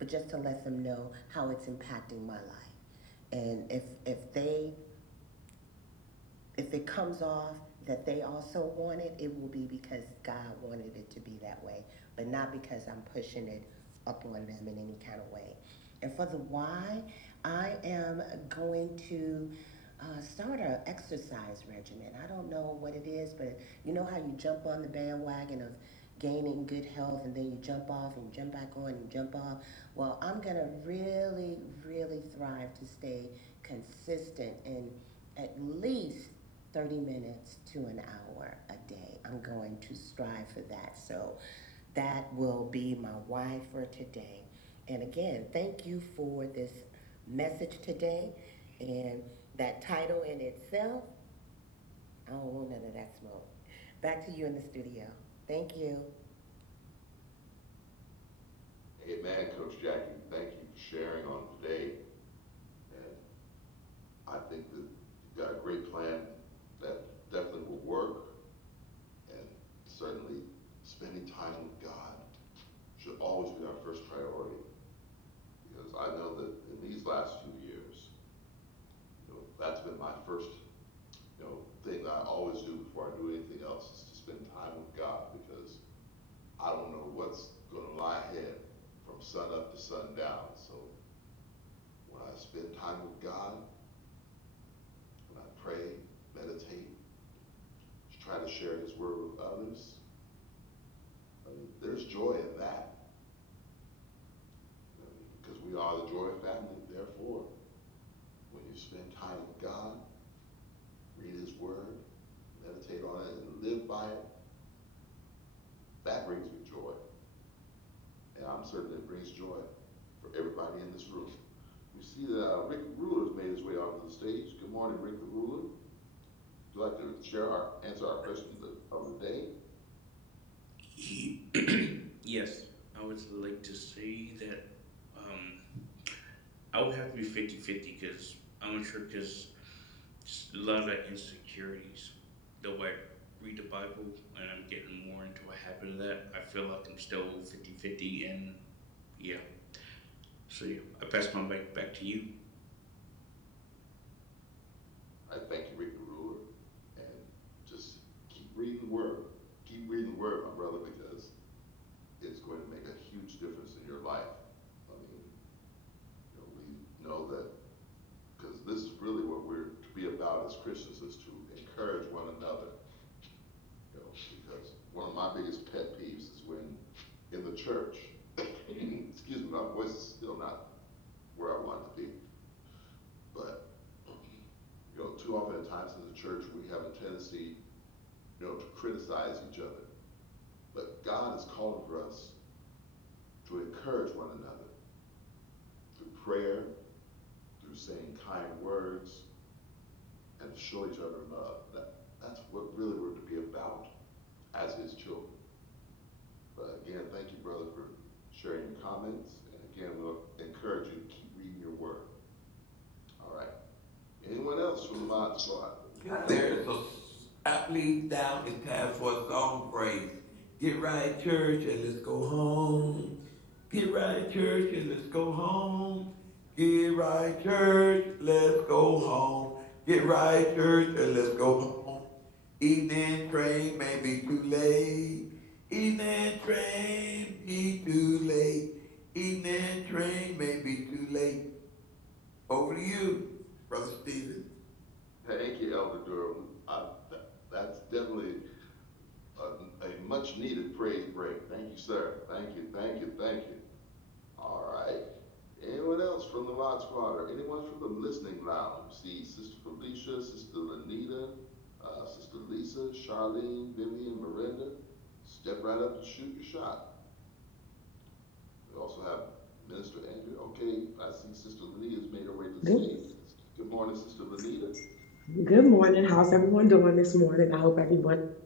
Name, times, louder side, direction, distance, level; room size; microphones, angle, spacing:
voice 1, 0.0-2.7 3.0-4.8 6.6-13.6 14.1-34.9 35.4-36.3 36.7-49.2 49.5-51.1 52.3-55.2 55.5-56.1, right 3 dB, 40° right, 0.5 m, -39 dB
voice 2, 59.0-61.9 62.9-63.2 64.3-64.9 65.2-66.4 66.8-68.3 69.3-69.6 69.9-70.4 70.8-72.2 72.6-72.7 73.0-74.6 75.6-78.1 79.3-80.6 81.4-85.8 86.6-88.7 89.0-90.9 92.1-93.6 95.3-96.0 96.3-96.9 98.2-100.0 101.4-102.9 105.0-107.5 108.5-110.0 111.1-112.0 112.5-114.2 116.0-117.0 118.3-119.7 120.2-121.4 121.9-125.7 126.7-129.5 155.3-156.4 157.0-157.3 157.7-158.0 158.3-159.3 159.7-161.3 162.2-164.3 164.9-165.3 166.3-167.5 168.4-173.0 173.9-177.0 177.3-178.1 178.4-180.6 181.3-182.1 182.7-182.9 183.3-183.5 184.0-184.4 184.9-187.5 188.4-189.8 190.7-192.3 193.4-194.7 195.9-196.7 197.6-199.2 200.4-201.8 202.2-203.8 204.5-205.3 206.6-207.9 208.3-212.1 213.2-213.5 214.2-215.7 216.2-216.7 245.2-247.2 247.5-249.0 249.3-253.6 254.4-255.2 255.6-261.3 261.8-264.7 265.2-266.8 268.7-269.2 269.6-273.0 273.5-274.8, left 1 dB, 85° left, 1.5 m, -40 dB
voice 3, 130.8-132.0 132.2-132.7 132.9-134.6 135.1-136.4 136.7-142.1 142.6-143.0 143.4-148.6 149.2-149.4 149.7-150.1 150.5-152.3, right 2 dB, 65° right, 0.9 m, -39 dB
voice 4, 216.0-217.2 217.4-223.1 223.7-226.1 226.6-232.0 232.6-235.2 235.7-238.6 239.1-241.4 242.5-243.2 243.7-244.4, equal, 10° left, 1.3 m, -30 dB
voice 5, 275.3-278.2, left 3 dB, 65° left, 0.5 m, -22 dB
6.9 x 6.2 x 3.2 m
head